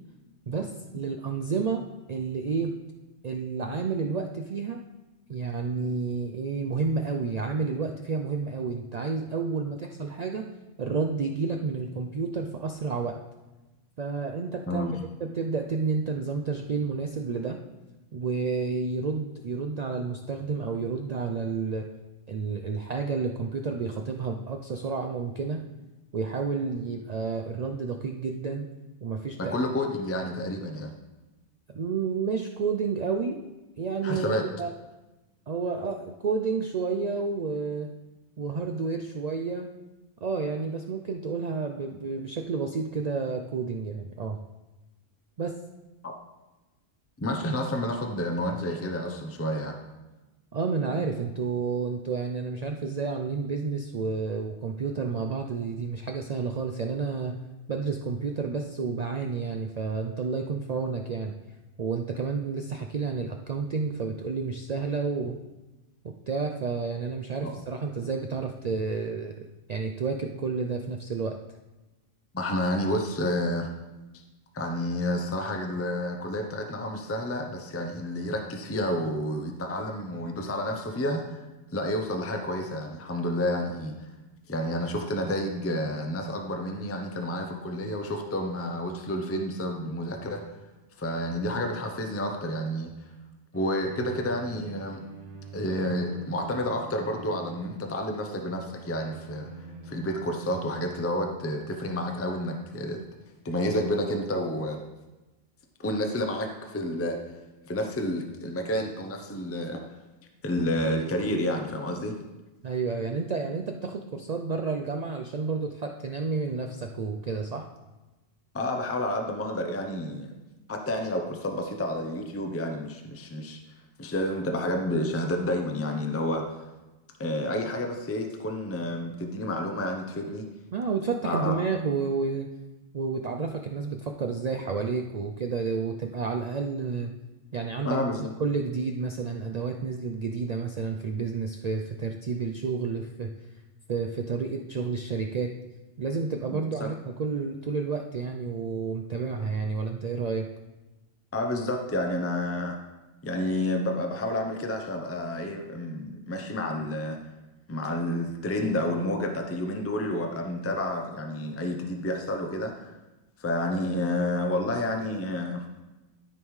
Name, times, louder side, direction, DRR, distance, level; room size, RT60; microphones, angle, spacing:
voice 1, 0.5-2.8 3.2-4.8 5.3-10.4 10.8-13.2 14.0-14.9 15.2-17.6 18.1-21.9 22.3-25.6 26.1-28.7 29.0-29.6 31.7-33.4 33.8-34.3 34.6-34.7 35.5-37.9 38.4-39.7 40.2-44.4 45.4-45.6 50.5-57.4 57.7-61.3 61.8-65.4 66.0-71.4 112.6-117.6 130.7-132.5 132.9-137.1 137.5-138.0 138.4-143.3 143.9-145.5 146.0-150.5, right 5 dB, 55° right, 3 dB, 0.4 m, -30 dB
voice 2, 29.4-30.9 34.0-34.5 46.0-46.1 47.2-49.8 72.3-73.7 74.5-81.4 81.7-83.9 84.5-90.4 91.0-92.9 93.5-95.0 95.5-99.5 99.9-103.0 103.4-104.8 105.8-107.2 107.7-109.8 110.4-112.2 118.5-120.3 120.7-123.6 124.0-126.4 127.2-130.5 131.2-131.6 137.8-138.3 146.5-146.9 151.3-152.8 153.2-157.2 157.7-162.9 163.4-165.6, left 1 dB, 15° left, 4 dB, 0.6 m, -30 dB
sound 1, 93.5-101.0, right 4 dB, 80° right, 1.6 m, -45 dB
13.0 x 5.3 x 3.2 m, 1.1 s
omnidirectional pair, 1.2 m